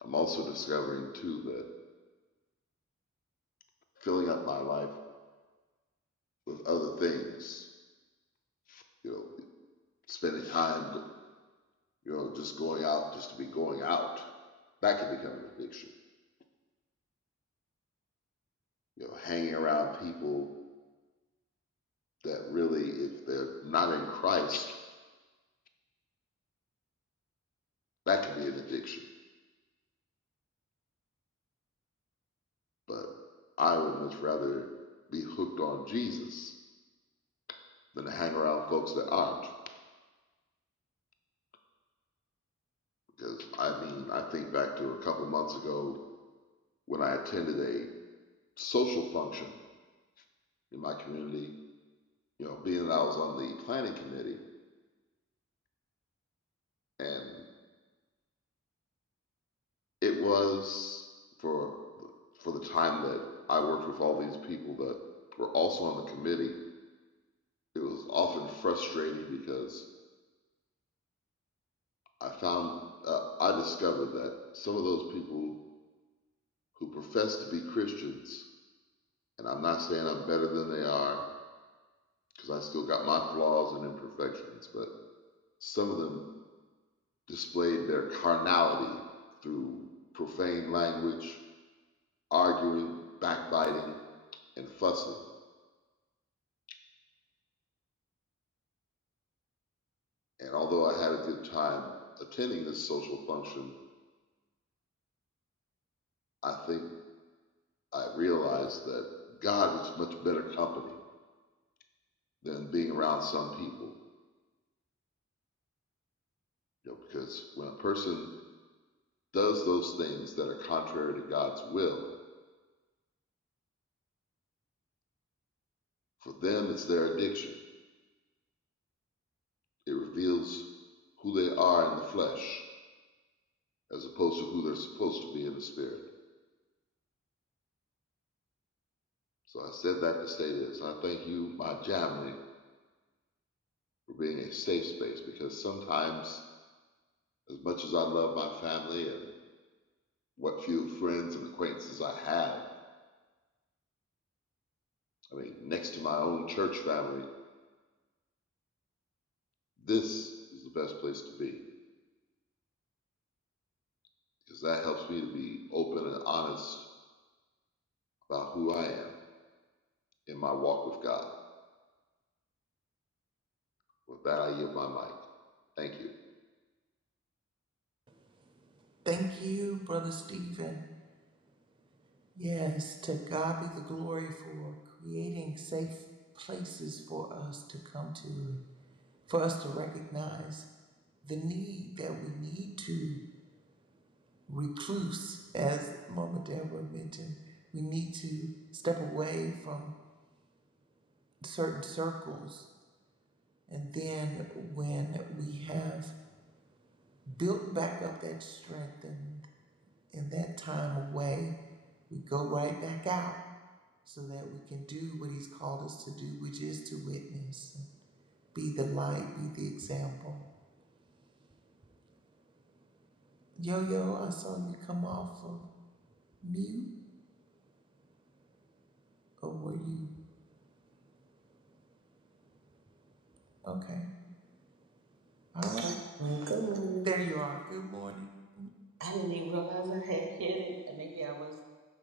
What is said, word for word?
I'm also discovering too that filling up my life with other things, you know, spending time, you know, just going out just to be going out, that can become an addiction. You know, hanging around people that really, if they're not in Christ, that can be an addiction. But I would much rather be hooked on Jesus than to hang around folks that aren't. Because, I mean, I think back to a couple months ago when I attended a social function in my community, you know, being that I was on the planning committee, and it was for for the time that I worked with all these people that were also on the committee, it was often frustrating because I found, uh, I discovered that some of those people who profess to be Christians, and I'm not saying I'm better than they are, because I still got my flaws and imperfections, but some of them displayed their carnality through profane language, arguing, backbiting, and fussing. And although I had a good time attending this social function, I think I realized that God was much better company than being around some people. You know, because when a person does those things that are contrary to God's will, for them it's their addiction. It reveals who they are in the flesh as opposed to who they're supposed to be in the spirit. So I said that to say this. I thank you, my Jamily, for being a safe space, because sometimes, as much as I love my family and what few friends and acquaintances I have, I mean, next to my own church family, this is the best place to be, because that helps me to be open and honest about who I am in my walk with God. With that, I yield my mic. Thank you. Thank you, Brother Stephen. Yes, to God be the glory for creating safe places for us to come to, for us to recognize the need that we need to recluse, as Mama Deborah mentioned. We need to step away from certain circles. And then when we have built back up that strength and in that time away, we go right back out so that we can do what He's called us to do, which is to witness, be the light, be the example. Yo-Yo, I saw you come off of mute. Or were you? Okay. All right. Good morning. There you are. Good morning. I didn't even realize I had hit it. Maybe I was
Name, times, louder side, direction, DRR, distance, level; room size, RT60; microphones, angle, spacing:
voice 1, 0.0-1.7 4.0-4.9 6.5-7.7 8.7-9.3 10.1-11.0 12.1-14.3 14.8-15.9 19.0-20.5 22.2-24.8 28.1-29.0 32.9-33.1 33.6-34.7 35.1-36.5 37.9-39.5 43.2-46.0 46.9-47.9 48.6-49.6 50.7-51.5 52.4-54.4 57.0-57.4 60.0-61.0 61.4-62.1 62.4-63.2 63.5-65.0 65.4-66.6 67.8-69.8 72.2-72.8 73.0-75.6 76.8-78.4 79.4-81.2 82.4-84.9 85.6-86.3 87.3-89.0 89.4-89.9 90.1-91.4 92.3-93.0 93.2-94.0 94.6-95.2 100.4-103.7 106.4-106.9 107.9-111.0 112.4-113.9 116.8-118.3 119.3-122.1 126.2-127.5 129.9-130.6 131.2-132.6 133.9-136.0 139.5-142.4 144.1-146.4 147.5-149.3 150.4-152.6 155.3-157.3 159.8-161.6 164.5-166.8 168.3-169.1 170.3-171.3 174.1-175.1 175.8-176.1, left 4 dB, 45° left, 7 dB, 0.4 m, -32 dB
voice 2, 178.1-180.8 182.1-186.0 186.3-190.6 191.2-193.2 194.5-199.9 201.4-202.7 203.7-206.2 207.2-209.4 210.1-211.5 212.1-213.4 214.1-218.0 218.5-220.5 221.4-221.5 223.5-225.6 226.4-226.9 229.4-230.1 230.6-231.8 232.6-233.0 233.6-234.2 234.5-235.0 235.4-235.8 237.0-238.7, right 2 dB, 25° right, 5 dB, 0.4 m, -37 dB
voice 3, 235.6-235.9 236.2-237.2 239.0-241.6, right 3 dB, 85° right, 4 dB, 0.7 m, -35 dB
5.2 x 3.4 x 5.3 m, 1.3 s
head